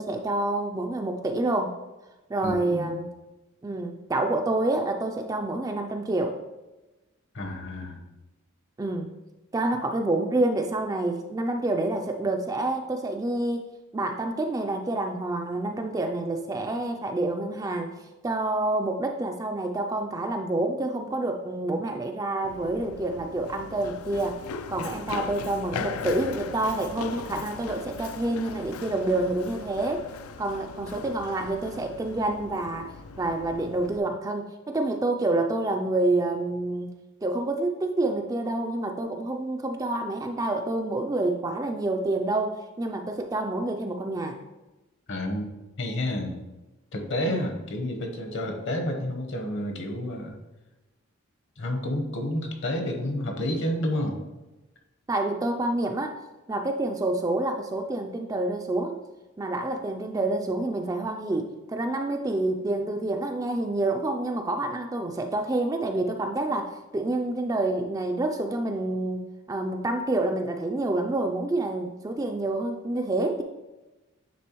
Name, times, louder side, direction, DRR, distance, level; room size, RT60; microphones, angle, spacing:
voice 1, 0.0-1.7 2.3-3.1 3.6-6.4 8.8-9.1 9.5-17.9 18.2-24.4 24.7-30.0 30.4-36.9 37.2-44.4 47.2-47.4 55.1-56.2 56.5-59.0 59.4-73.4, right 2 dB, 15° right, 4 dB, 0.3 m, -28 dB
voice 2, 2.4-2.9 7.3-8.0 45.1-45.5 45.8-46.4 46.9-50.4 51.6-54.2, left 1 dB, 55° left, 3 dB, 1.0 m, -30 dB
Run, 22.4-34.0, left 5 dB, 75° left, 0.3 m, -39 dB
9.3 x 3.5 x 3.0 m, 1.1 s
head